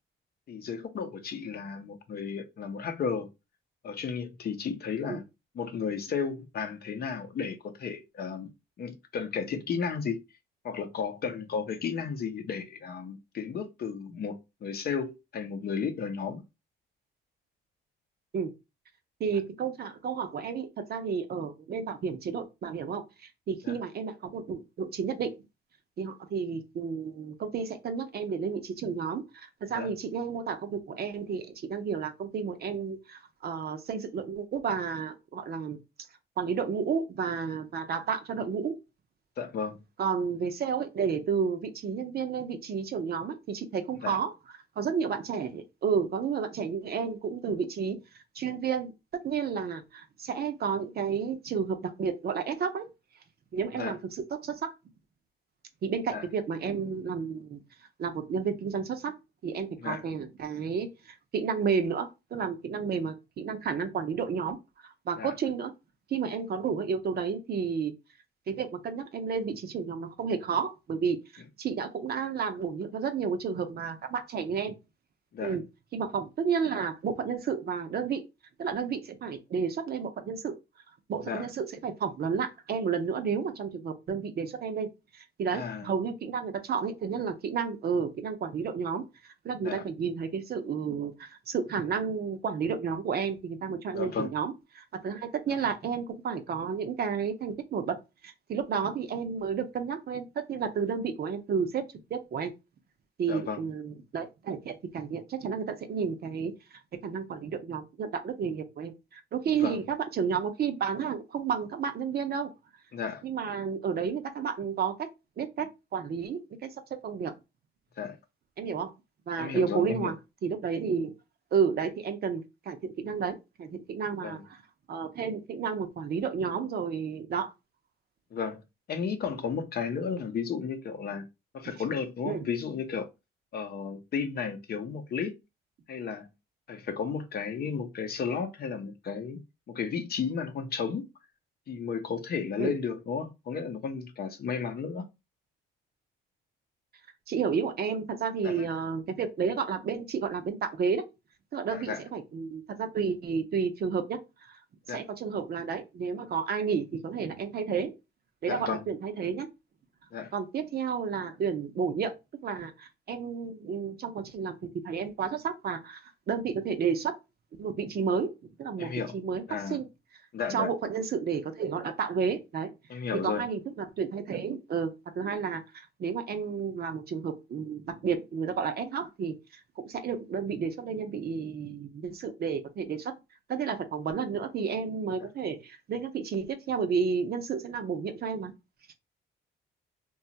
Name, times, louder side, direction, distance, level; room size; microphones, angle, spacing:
voice 1, 0.5-3.3 3.8-5.2 5.5-8.5 8.8-10.2 10.6-16.4 23.6-23.8 29.7-29.9 39.4-39.8 44.0-44.2 53.8-54.0 56.1-56.3 59.8-60.0 65.2-65.3 75.3-75.6 81.2-81.5 85.5-85.9 89.6-89.8 93.9-94.3 103.3-103.7 109.6-109.8 112.9-113.2 118.0-118.2 119.4-120.1 124.2-124.4 128.3-128.6 128.9-131.3 131.5-133.1 133.5-135.4 135.9-136.3 136.7-141.1 141.7-145.1 148.4-148.6 151.7-152.0 154.9-155.0 158.5-158.8 160.1-160.3 168.8-169.2 169.5-169.8 170.3-170.7 172.9-173.4, left 6 dB, 50° left, 0.6 m, -33 dB
voice 2, 19.2-23.0 23.5-25.3 26.0-35.8 36.4-38.8 40.0-44.3 44.8-48.0 48.3-48.9 49.2-52.9 53.5-54.0 54.3-54.7 55.8-57.6 58.0-59.1 59.4-60.9 61.3-64.6 64.8-65.7 66.1-67.9 68.5-74.7 75.4-75.6 75.9-78.2 78.6-80.5 81.1-89.0 89.4-102.5 103.2-106.5 107.0-112.5 113.2-114.9 115.4-117.3 118.6-118.9 119.3-120.1 120.4-121.1 121.5-124.4 124.9-127.5 132.2-132.5 142.6-142.7 147.3-151.0 151.5-154.6 154.9-157.9 158.4-159.5 160.3-162.1 162.4-164.5 164.8-167.2 167.6-168.3 168.6-169.4 169.7-169.9 170.5-172.7 173.2-183.1 183.5-188.5, right 6 dB, 55° right, 0.6 m, -31 dB
2.8 x 2.3 x 2.7 m
cardioid pair, 90°, 20 cm